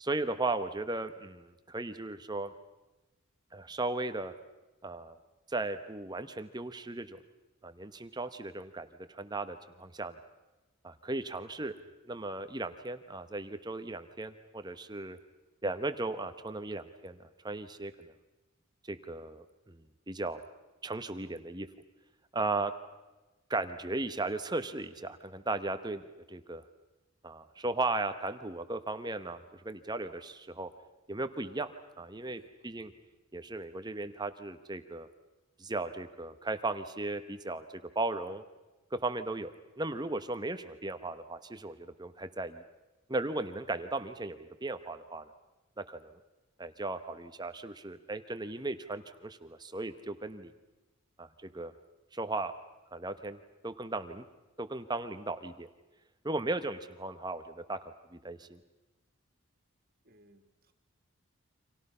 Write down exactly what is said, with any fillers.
所以的话，我觉得，嗯，可以就是说，呃，稍微的，呃，在不完全丢失这种啊、呃、年轻朝气的这种感觉的穿搭的情况下呢，啊，可以尝试那么一两天啊，在一个周的一两天，或者是两个周啊，抽那么一两天呢，穿一些可能这个嗯比较成熟一点的衣服，啊，感觉一下就测试一下，看看大家对你的这个啊说话呀、谈吐啊各方面呢，就是跟你交流的时候有没有不一样啊？因为毕竟也是美国这边，它是这个比较这个开放一些，比较这个包容，各方面都有。那么如果说没有什么变化的话，其实我觉得不用太在意。那如果你能感觉到明显有一个变化的话呢，那可能哎就要考虑一下，是不是哎真的因为穿成熟了，所以就跟你啊这个说话啊聊天都更当领都更当领导一点。如果没有这种情况的话，我觉得大可不必担心。嗯，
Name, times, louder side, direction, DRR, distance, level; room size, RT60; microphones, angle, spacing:
voice 1, 0.0-2.5 3.5-4.3 4.8-5.2 5.5-7.2 7.6-10.2 10.8-11.8 12.1-15.2 15.6-18.1 18.8-20.4 20.8-21.7 22.3-22.7 23.5-26.0 26.3-26.6 27.2-30.7 31.1-32.9 33.3-35.1 35.6-38.4 38.9-39.5 39.8-42.6 43.1-45.3 45.8-46.1 46.6-50.5 51.2-51.3 51.5-51.7 52.1-52.5 52.9-53.4 53.6-54.2 54.6-55.7 56.2-57.9 58.2-58.6, right 2 dB, 20° right, 10 dB, 1.0 m, -36 dB
voice 2, 32.2-32.5 32.8-33.0 60.0-60.7, equal, 45° right, 7 dB, 2.3 m, -62 dB
30.0 x 26.0 x 5.6 m, 1.1 s
head